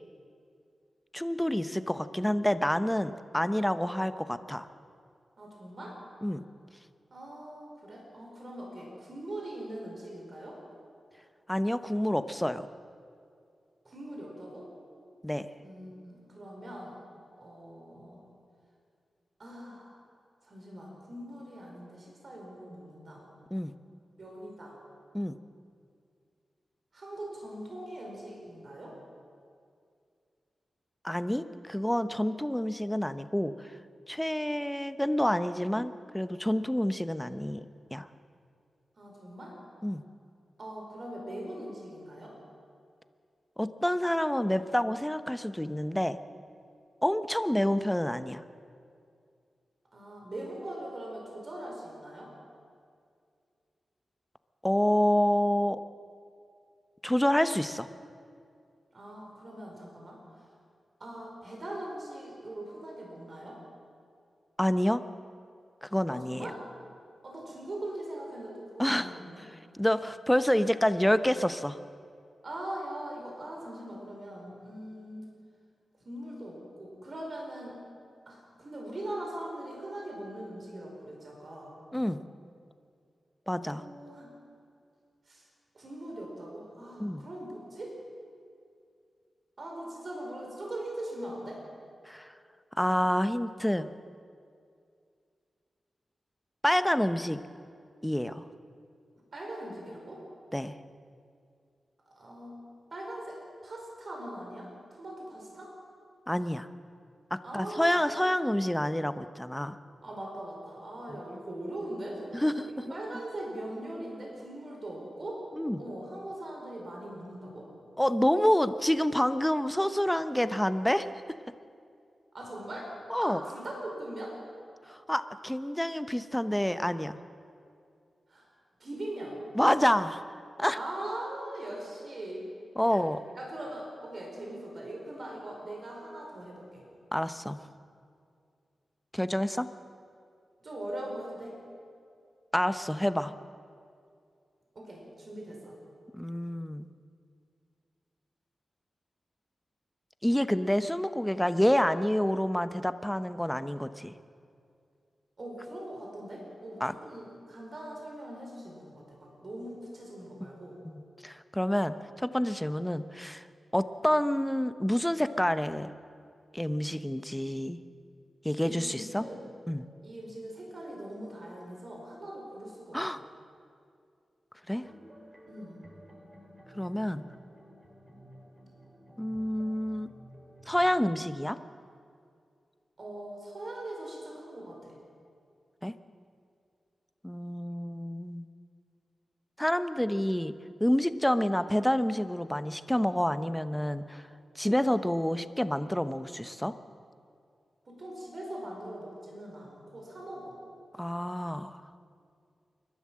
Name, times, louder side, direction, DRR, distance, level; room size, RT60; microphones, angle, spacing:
voice 1, 1.1-4.7 6.2-6.4 11.5-12.7 15.2-15.5 23.5-23.7 25.1-25.4 31.0-33.7 34.1-37.6 37.9-38.1 39.8-40.0 43.6-46.2 47.0-48.4 54.6-55.8 57.0-57.9 64.6-65.0 65.8-66.5 68.8-69.2 69.7-71.8 81.9-82.2 83.5-83.8 87.0-87.2 92.1-92.3 92.8-93.9 96.6-97.4 98.0-98.4 100.5-100.7 106.3-106.7 107.3-109.8 111.1-111.2 112.3-112.7 115.6-115.8 118.0-121.1 123.1-123.4 124.9-127.2 129.5-130.2 130.6-130.8 132.8-133.2 137.1-137.6 139.1-139.7 142.5-143.3 146.1-146.9 150.2-154.1 156.8-156.9 160.8-163.4 163.7-165.9 166.5-167.8 168.4-169.2 169.7-169.8 172.9-173.2 174.7-174.8 176.7-177.2 179.2-180.1 180.7-181.6 185.8-185.9 187.2-188.5 189.6-190.5 190.8-194.2 194.6-196.7 201.0-201.8, left 1 dB, 5° left, 11 dB, 0.9 m, -28 dB
voice 2, 5.4-6.0 7.1-10.6 13.8-14.7 15.6-17.0 17.4-18.2 19.4-20.0 20.4-23.3 24.2-24.8 26.9-28.9 39.0-39.5 40.6-42.3 49.9-52.3 58.9-60.2 61.0-63.6 66.1-66.6 67.2-69.4 72.4-75.2 76.0-77.8 78.3-81.8 83.6-84.3 85.3-85.4 85.7-87.9 89.6-91.6 99.3-100.2 102.1-102.6 102.9-105.7 107.4-108.0 110.0-115.4 115.8-117.7 122.3-122.9 123.2-124.4 128.3-128.5 128.8-129.4 130.7-132.4 132.8-133.0 133.3-136.8 140.6-141.6 144.7-145.7 155.4-160.8 165.4-165.5 168.6-169.4 170.0-173.2 175.5-175.8 183.0-185.0 197.8-200.5, right 1 dB, 55° right, -1 dB, 5.1 m, -41 dB
sound 1, 174.7-181.0, equal, 20° right, 4.3 m, -53 dB
28.5 x 12.5 x 7.6 m, 2.3 s
cardioid pair, 70°, 0 cm